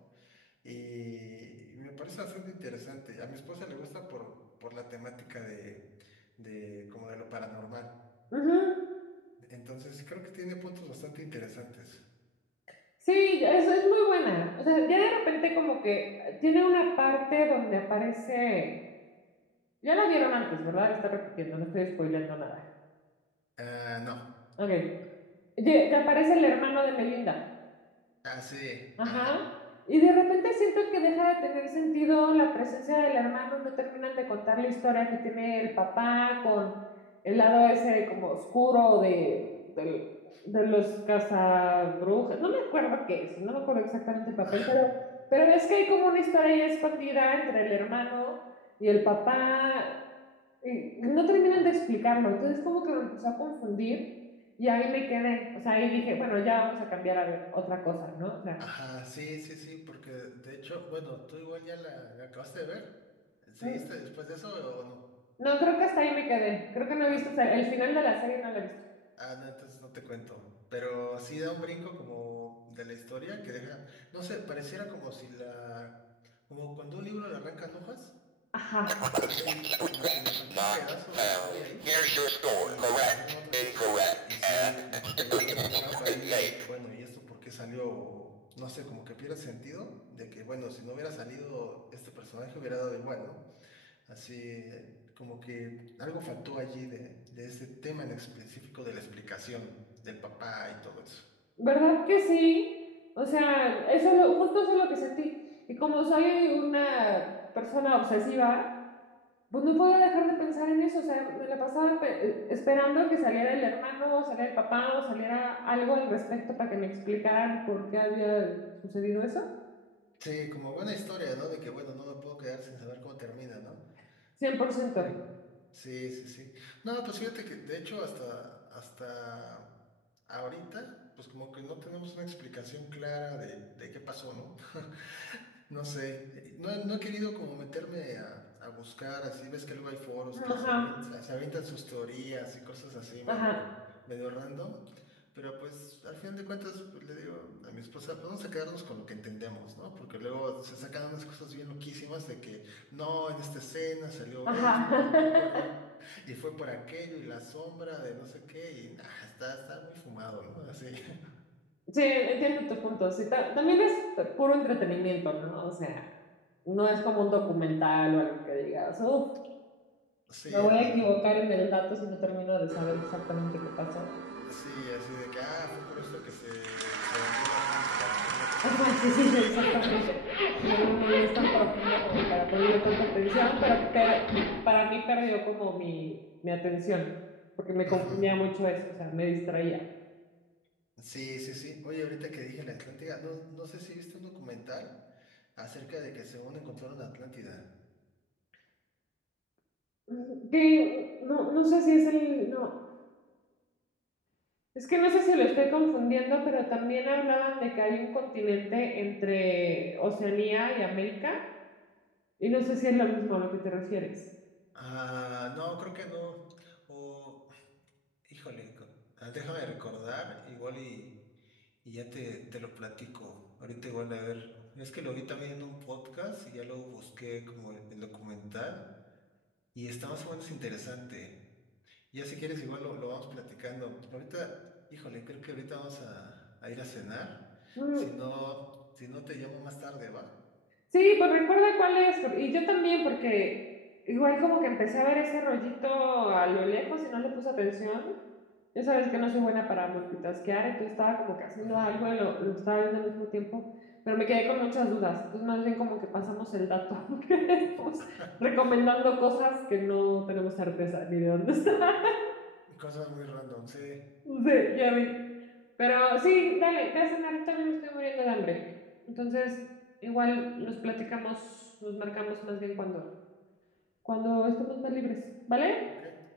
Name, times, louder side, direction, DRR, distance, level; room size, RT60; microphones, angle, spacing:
voice 1, 0.2-7.9 9.5-12.0 23.6-24.2 28.2-29.4 40.3-40.5 44.4-44.8 58.6-62.9 63.5-65.0 67.1-67.3 69.2-70.4 70.7-75.9 76.5-78.1 79.1-81.8 82.3-83.9 84.2-88.3 88.5-94.9 95.2-95.7 96.0-99.7 100.0-101.2 120.2-123.8 124.1-124.3 125.0-125.1 125.7-129.7 130.3-135.4 135.7-143.6 144.1-155.7 156.0-161.3 170.3-171.1 174.4-179.3 179.6-180.1 180.5-180.8 187.9-188.2 191.0-194.9 195.2-197.6 214.7-217.6 218.3-218.8 219.2-221.1 221.5-224.5 224.7-228.8 229.7-231.3 231.9-234.5 234.9-238.6 239.0-240.3 251.6-251.9 258.0-258.3 258.6-258.7 262.7-264.0 276.0-276.1, left 2 dB, 80° left, 0 dB, 1.6 m, -42 dB
voice 2, 8.3-8.8 13.1-18.7 19.8-22.6 24.6-24.9 25.6-27.4 29.0-29.4 29.9-36.7 37.2-40.1 40.4-44.9 45.3-48.4 48.8-50.1 50.6-54.1 54.6-58.6 63.6-63.9 65.4-68.7 78.5-79.0 101.6-102.7 103.2-105.3 105.7-107.3 107.6-108.7 109.5-119.5 124.4-125.1 140.4-140.9 143.3-143.6 154.5-155.7 161.9-166.1 166.7-169.3 170.5-174.1 178.6-180.1 180.6-184.3 184.7-186.2 186.4-187.1 187.7-189.8 200.1-202.7 204.8-211.5 212.4-214.1 237.8-238.1 240.9-243.6 244.1-248.2 248.8-253.7 254.1-262.3 264.3-265.2 265.8-268.7 269.1-269.6 270.0-271.5 271.8-273.1 274.1-275.9, left 1 dB, 35° left, 3 dB, 0.6 m, -27 dB
Speech, 78.9-86.7, right 4 dB, 30° right, 0.4 m, -29 dB
sound 1, 172.7-179.5, right 5 dB, 75° right, 0.6 m, -35 dB
Zipper (clothing), 179.5-184.6, left 2 dB, 65° left, 1.5 m, -30 dB
11.5 x 4.0 x 6.3 m, 1.4 s
head